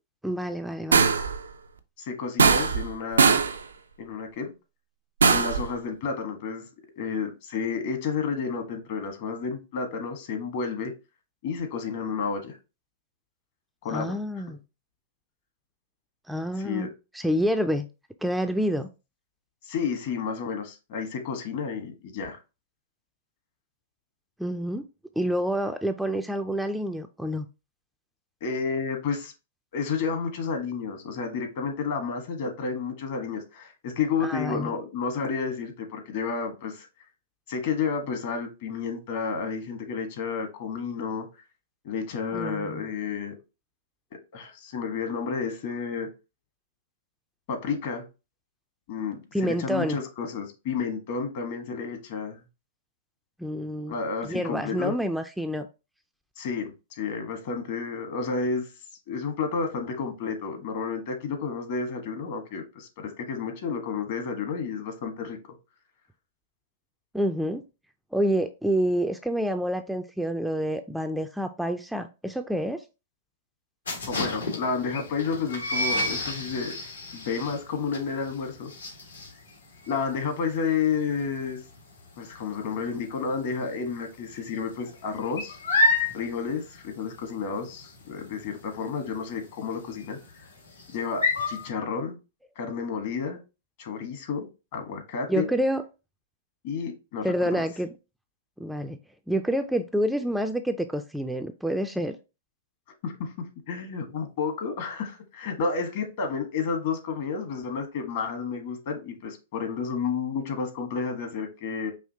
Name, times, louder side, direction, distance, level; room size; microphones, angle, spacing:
voice 1, 0.2-1.1 13.9-14.6 16.3-16.9 17.1-17.9 18.2-18.9 24.4-24.9 25.2-27.5 34.2-34.7 42.3-42.9 49.3-50.0 53.4-54.0 54.2-55.7 67.1-67.6 68.1-72.8 95.3-95.8 97.2-97.9 98.6-99.0 99.3-102.2, equal, ahead, 0.3 m, -28 dB
sound 1, 0.9-1.4 2.4-2.9 3.2-3.6 5.2-5.7, right 5 dB, 85° right, 0.4 m, -20 dB
voice 2, 2.0-3.4 4.0-4.5 5.3-6.7 7.0-10.9 11.4-12.6 13.8-14.1 14.3-14.4 16.6-16.9 19.6-22.4 28.4-29.3 29.7-36.9 37.5-41.4 41.8-43.3 44.3-46.1 47.5-48.0 48.9-52.4 53.9-54.9 56.4-58.7 59.1-65.4 74.1-76.7 77.1-78.7 79.9-81.6 82.2-85.6 86.1-90.5 90.9-92.2 92.6-93.4 93.8-95.5 96.6-97.3 97.5-97.6 103.0-103.3 103.7-111.9, left 5 dB, 55° left, 1.2 m, -31 dB
sound 2, 73.9-83.3 83.6-84.0 84.3-91.7, left 1 dB, 90° left, 1.6 m, -30 dB
5.0 x 2.8 x 2.7 m
hypercardioid pair, 120°, 0 cm